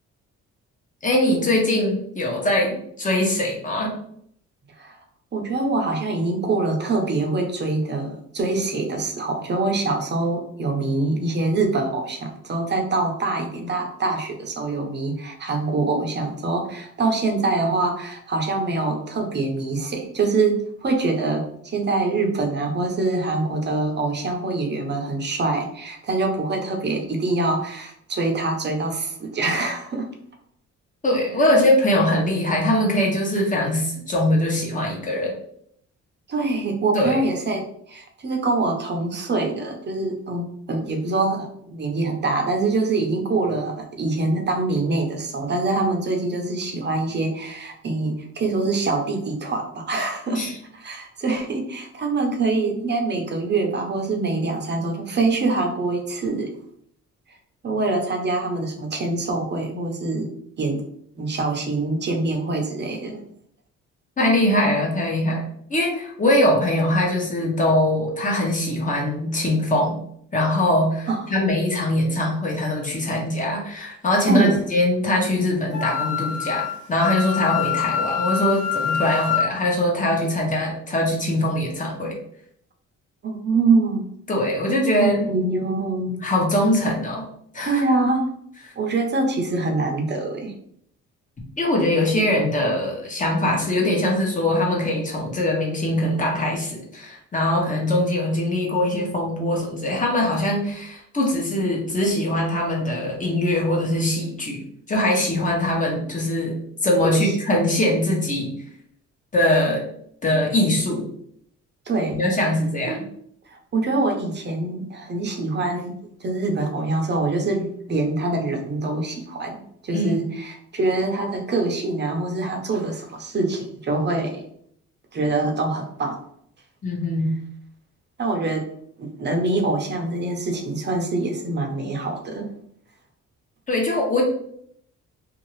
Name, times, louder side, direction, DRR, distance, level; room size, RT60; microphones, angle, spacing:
voice 1, 1.0-3.9 31.0-35.3 36.9-37.2 50.3-50.5 64.2-65.4 65.7-70.0 70.3-82.2 84.3-85.2 86.2-87.3 87.5-87.8 91.6-104.6 104.9-108.5 109.3-109.8 110.2-111.1 112.1-113.1 119.9-120.2 126.8-127.4 133.7-134.2, left 1 dB, 25° left, -1 dB, 1.0 m, -22 dB
voice 2, 5.3-30.1 36.3-50.5 50.7-56.5 57.6-60.3 60.6-60.8 61.2-63.3 71.1-71.2 74.2-74.6 83.2-84.1 85.0-86.3 87.7-88.4 88.8-90.5 107.0-107.3 111.9-112.3 112.9-113.1 113.5-124.4 125.1-126.2 128.2-128.7 129.0-132.5, right 3 dB, 35° right, 3 dB, 0.7 m, -24 dB
Wind instrument woodwind instrument, 75.7-79.5, left 8 dB, 90° left, 0.9 m, -25 dB
2.7 x 2.3 x 3.1 m, 0.68 s
cardioid pair, 90°, 30 cm